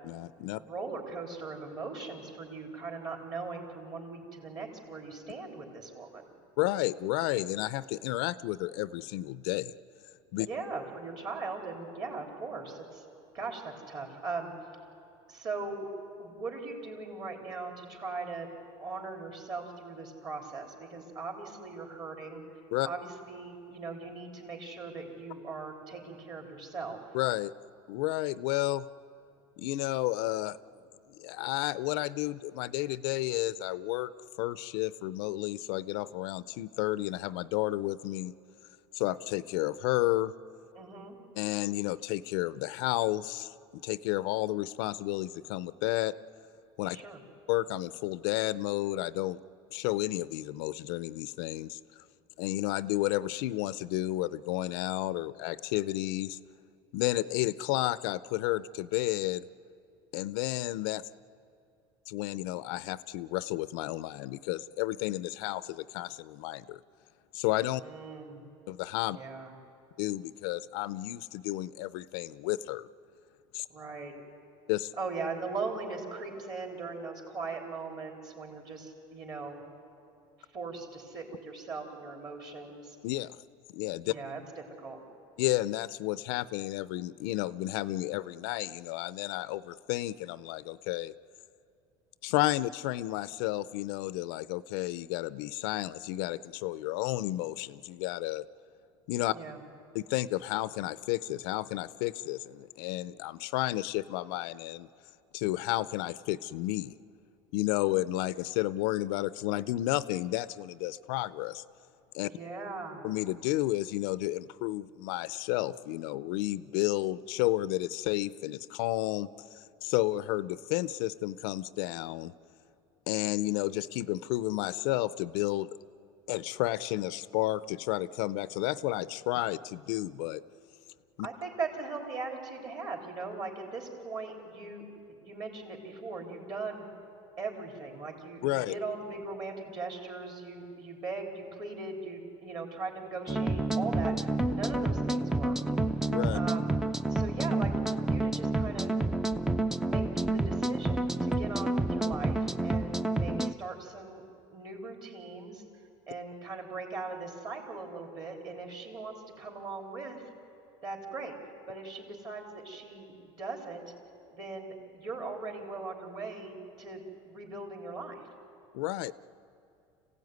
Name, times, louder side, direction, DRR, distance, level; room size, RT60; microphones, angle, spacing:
voice 1, 0.0-0.6 6.6-9.7 10.3-10.5 22.7-22.9 27.1-27.5 27.9-28.8 29.6-30.6 31.1-34.1 34.4-38.3 38.9-40.3 41.4-43.5 43.8-46.1 46.8-47.0 47.5-49.4 49.7-51.8 52.4-56.4 56.9-59.4 60.1-61.0 62.1-66.8 67.3-67.8 68.7-69.2 70.0-72.9 73.5-73.6 74.7-74.9 83.0-83.4 83.7-84.1 85.4-91.1 92.2-98.4 99.1-99.3 99.9-104.9 105.3-106.9 107.5-111.6 112.1-112.3 113.0-122.3 123.1-125.7 126.3-130.4 131.2-131.3 138.4-138.7 146.1-146.4 168.7-169.1, left 17 dB, 85° left, 17 dB, 0.5 m, -31 dB
voice 2, 0.6-6.3 10.5-13.0 13.3-14.5 15.3-15.9 16.2-18.5 18.8-22.4 22.8-27.0 40.7-41.2 46.9-47.2 67.8-68.4 69.1-69.5 73.7-74.1 75.0-79.6 80.5-83.0 84.0-85.0 99.3-99.6 112.3-113.0 131.2-136.8 137.4-145.6 146.3-146.8 147.1-148.9 149.8-150.0 150.3-154.2 154.5-155.6 156.1-160.2 160.8-161.3 161.7-163.9 164.3-168.2, right 3 dB, 40° right, 2 dB, 4.0 m, -39 dB
sound 1, 143.3-153.5, right 2 dB, 5° right, 0.5 m, -29 dB
25.5 x 16.5 x 9.5 m, 2.5 s
cardioid pair, 135°, 12 cm